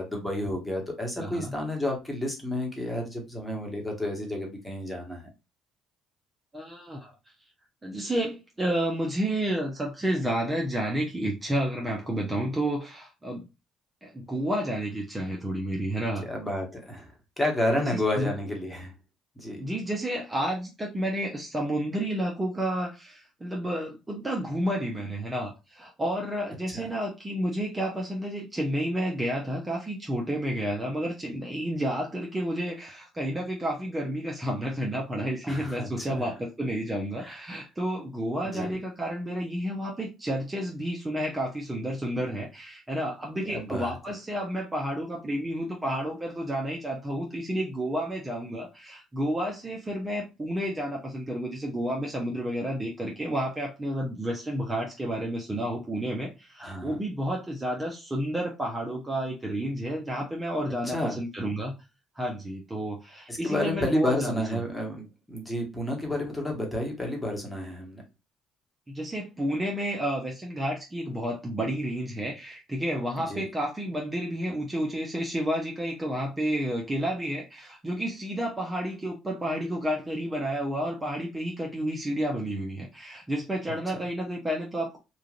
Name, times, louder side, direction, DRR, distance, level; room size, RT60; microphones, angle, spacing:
voice 1, 0.0-5.2 16.2-18.9 19.4-19.6 26.7-26.9 35.4-36.3 37.2-37.4 38.4-38.7 43.5-43.9 56.6-57.0 60.8-61.2 63.3-68.0 73.3-73.4, left 1 dB, 5° left, 0 dB, 1.3 m, -31 dB
voice 2, 1.2-1.5 6.5-7.1 7.8-13.5 14.0-16.2 17.7-18.3 19.6-61.7 62.2-64.6 68.9-85.0, right 1 dB, 20° right, -1 dB, 0.8 m, -31 dB
3.1 x 2.5 x 2.5 m, 0.27 s
supercardioid pair, 70°, 0 cm